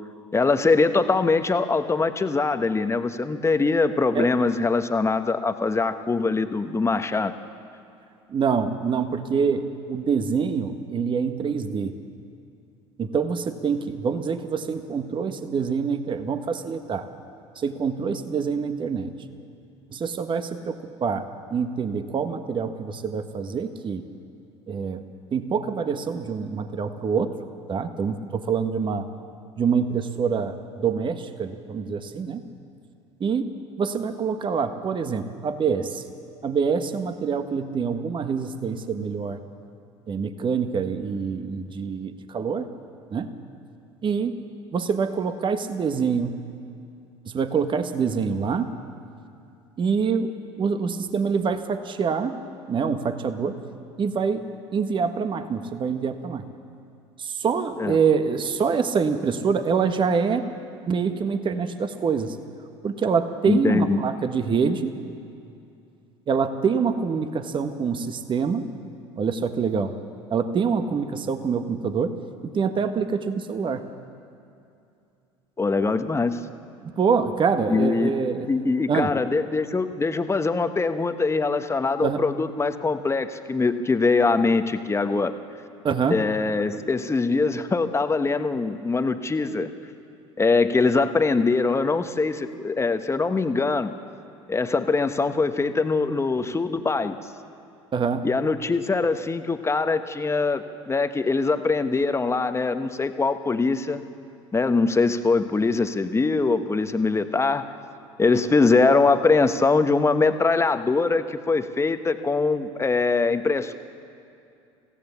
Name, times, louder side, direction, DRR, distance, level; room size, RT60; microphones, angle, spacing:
voice 1, 0.3-7.3 57.8-58.0 63.5-64.0 75.6-76.4 77.7-78.1 78.5-85.3 86.1-89.7 90.4-93.9 94.5-97.2 98.2-104.0 104.5-107.6 108.2-113.7, left 3 dB, 20° left, 9 dB, 1.2 m, -22 dB
voice 2, 8.3-12.0 13.0-17.1 17.6-19.1 19.9-24.0 24.7-25.0 25.3-27.3 27.7-29.1 29.6-32.4 33.2-36.0 36.4-39.4 40.1-42.7 43.1-43.3 44.0-44.4 44.7-46.5 47.3-48.7 49.8-50.3 50.6-52.4 52.7-53.6 54.0-54.4 54.7-56.4 57.2-60.5 60.9-62.4 62.8-64.9 66.3-68.7 69.2-69.9 70.3-72.2 72.4-73.8 76.8-78.5 78.9-79.1 82.0-82.2 85.8-86.2 97.9-98.3, right 6 dB, 35° right, 9 dB, 1.4 m, -25 dB
25.5 x 16.5 x 7.2 m, 2.6 s
hypercardioid pair, 65°, 15 cm